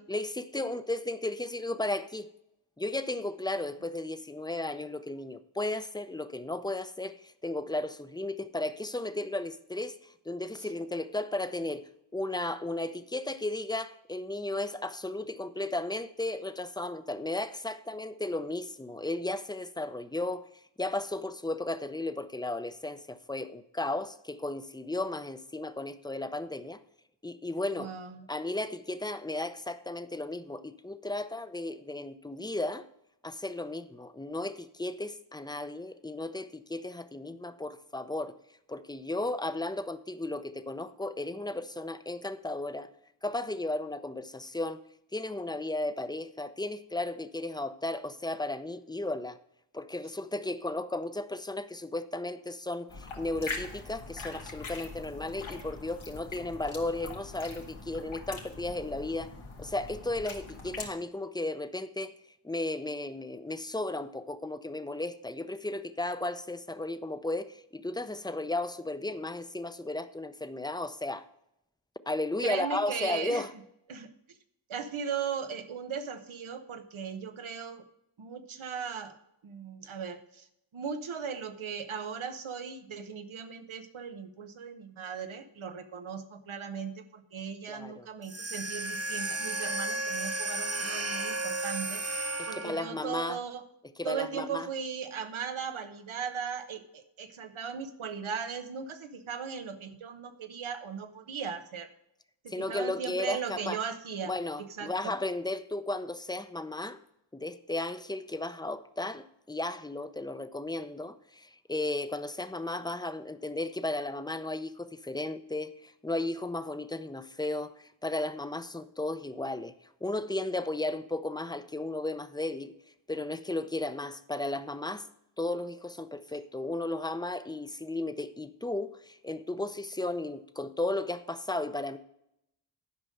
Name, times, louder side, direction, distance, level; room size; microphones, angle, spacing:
voice 1, 0.1-2.3 2.8-20.5 20.8-26.8 27.2-27.9 28.3-32.9 33.2-38.4 38.7-42.9 43.2-44.8 45.1-49.4 49.7-59.3 59.6-62.1 62.4-71.3 72.1-73.5 87.7-88.1 92.4-93.4 94.0-94.7 102.5-103.8 104.3-107.0 107.3-122.7 123.1-125.1 125.4-132.0, left 2 dB, 10° left, 0.6 m, -34 dB
voice 2, 27.8-28.3 72.4-73.4 73.9-74.1 74.7-77.8 78.2-79.2 79.4-80.5 80.7-92.2 92.5-93.6 94.0-101.9 102.4-104.3 104.6-105.2, right 6 dB, 85° right, 1.0 m, -38 dB
sound 1, 52.9-60.9, left 3 dB, 85° left, 1.8 m, -42 dB
sound 2, 88.2-93.0, right 2 dB, 30° right, 1.1 m, -33 dB
11.0 x 5.2 x 6.5 m
cardioid pair, 45°, 47 cm